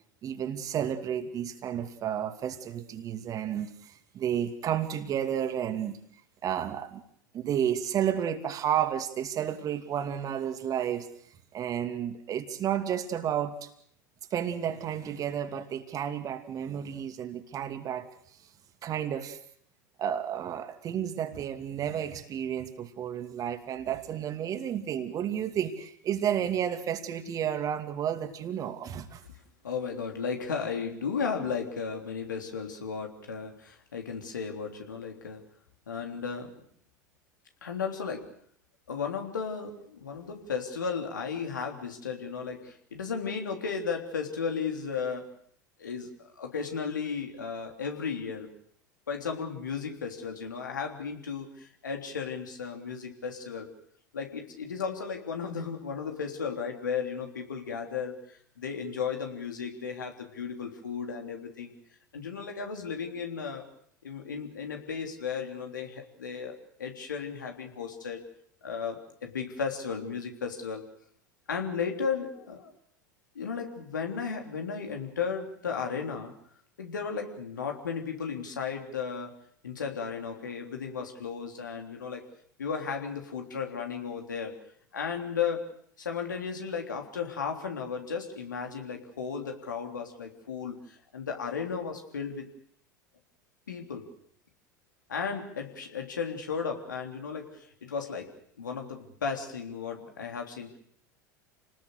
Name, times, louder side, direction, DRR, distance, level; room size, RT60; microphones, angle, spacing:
voice 1, 0.2-6.0 6.4-7.0 7.3-11.1 11.5-13.7 14.3-18.1 18.8-19.4 20.0-29.2, right 9 dB, 35° right, 7 dB, 2.6 m, -31 dB
voice 2, 29.6-35.4 35.9-36.5 37.6-38.3 38.9-45.3 45.8-48.5 49.1-53.7 54.1-61.7 62.1-63.7 64.0-68.3 68.6-70.8 71.5-72.7 73.4-76.3 76.8-79.4 79.6-82.3 82.6-84.5 84.9-85.7 86.0-92.5 93.7-94.1 95.1-98.3 98.6-100.8, left 6 dB, 75° left, 3 dB, 3.5 m, -35 dB
29.0 x 19.5 x 6.6 m, 0.65 s
figure-of-eight pair, 80°, 10 cm